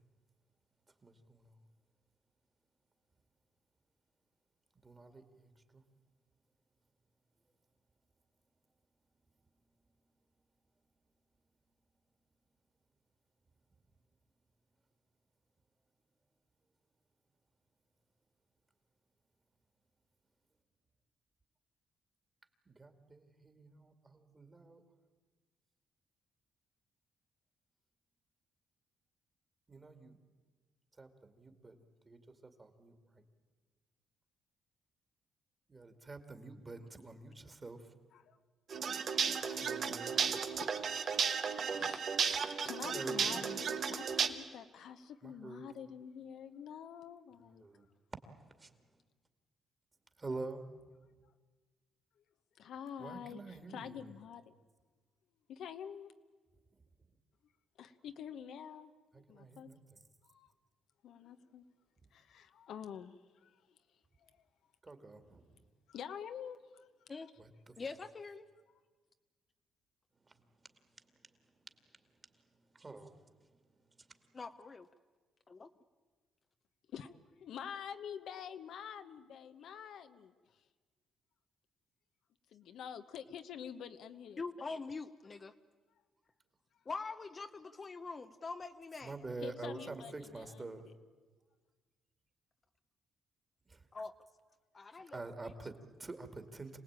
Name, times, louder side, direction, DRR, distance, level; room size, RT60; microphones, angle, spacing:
voice 1, 1.0-1.6 4.8-5.8 22.7-24.8 29.7-30.2 31.0-33.2 35.7-37.9 39.4-40.2 42.8-43.6 45.2-45.7 47.6-47.9 48.1-48.2 48.6-49.0 50.2-50.6 53.0-54.1 59.1-60.0 64.8-65.5 67.4-67.8 70.3-70.7 71.0-71.3 71.7-71.8 72.3-73.2 73.7-74.1 89.0-90.9 95.1-96.8, right 3 dB, 25° right, 8 dB, 2.4 m, -48 dB
sound 1, 38.7-44.3, right 6 dB, 55° right, 1.3 m, -34 dB
voice 2, 39.4-40.1 40.6-41.1 41.4-47.7 52.6-54.5 55.5-56.1 57.8-58.9 59.3-59.7 60.3-60.5 61.0-61.6 62.1-63.1 63.4-63.5 64.2-64.3 65.9-66.9 76.9-80.3 82.5-84.4 89.4-90.8, left 8 dB, 75° left, 9 dB, 1.1 m, -47 dB
voice 3, 67.8-68.5 74.3-74.9 75.5-75.7 84.4-85.5 86.9-89.1 93.9-94.1 94.7-95.2, left 4 dB, 35° left, 8 dB, 0.8 m, -44 dB
26.5 x 18.5 x 9.0 m, 1.4 s
cardioid pair, 90°, 0 cm